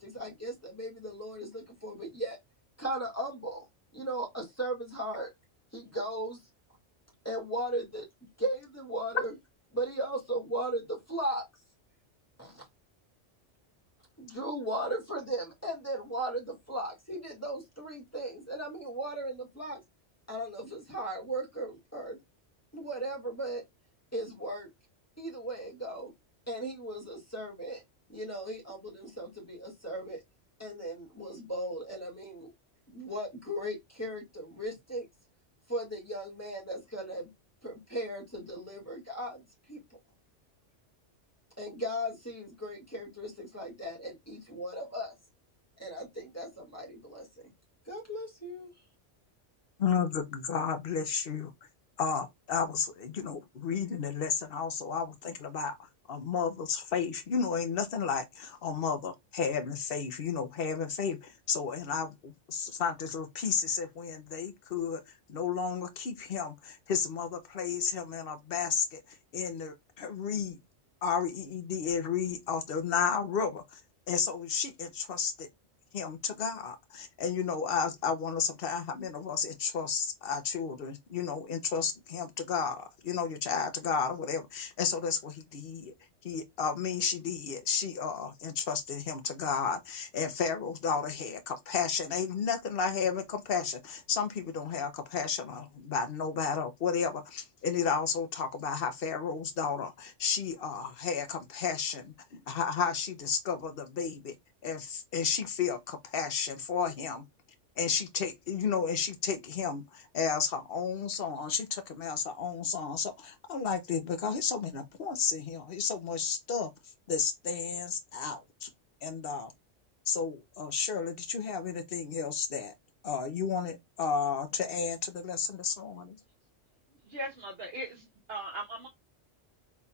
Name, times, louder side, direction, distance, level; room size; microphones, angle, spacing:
voice 1, 0.0-2.4 2.8-3.7 3.9-5.3 5.7-6.4 7.2-8.1 8.4-9.3 9.7-11.4 12.4-12.7 14.2-19.8 20.3-22.2 22.7-23.6 24.1-24.7 25.2-26.1 26.5-27.8 28.1-30.2 30.6-32.5 32.9-35.1 35.7-37.3 37.6-39.8 41.6-45.1 45.8-47.3 47.9-48.7, right 1 dB, 15° left, 1.9 m, -37 dB
voice 2, 49.8-51.5 52.0-65.0 65.3-69.0 69.3-70.6 71.0-73.8 74.1-75.5 75.9-85.9 86.2-104.3 104.6-107.2 107.8-116.7 117.1-118.7 119.0-119.5 120.1-122.7 123.0-126.2, left 6 dB, 55° left, 1.0 m, -32 dB
voice 3, 127.0-128.9, right 1 dB, 55° right, 1.2 m, -39 dB
4.1 x 3.6 x 2.3 m
omnidirectional pair, 1.2 m